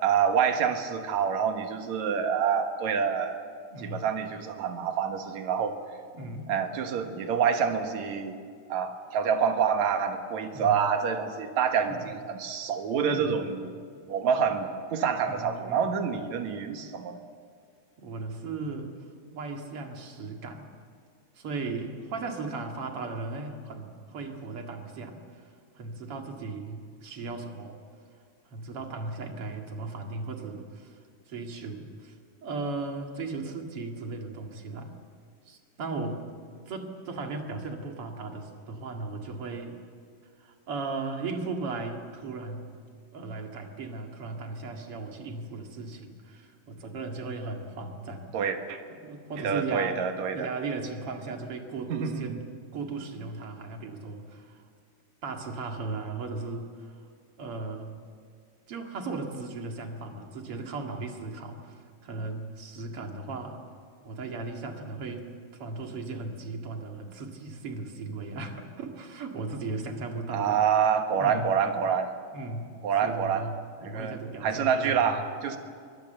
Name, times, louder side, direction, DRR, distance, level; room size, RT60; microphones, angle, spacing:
voice 1, 0.0-3.4 3.8-5.8 6.5-8.4 8.7-13.8 14.1-17.2 48.3-48.8 49.4-50.5 51.9-52.4 70.3-72.1 72.8-73.5 73.8-75.6, right 7 dB, 65° right, 6 dB, 2.6 m, -27 dB
voice 2, 3.7-4.1 6.1-6.5 10.5-10.8 11.8-12.1 13.0-13.4 15.3-16.0 18.0-18.9 19.3-20.6 21.3-25.5 25.7-27.8 28.5-31.0 31.3-32.2 32.4-34.9 35.5-36.2 36.7-39.8 40.4-42.7 43.1-48.3 48.9-50.0 50.3-52.4 52.7-54.6 55.2-57.0 57.4-58.0 58.7-63.6 64.0-70.6 71.2-71.5 72.3-72.8 73.0-75.2, right 3 dB, 45° right, 3 dB, 2.7 m, -37 dB
23.0 x 19.0 x 7.9 m, 2.1 s
omnidirectional pair, 3.8 m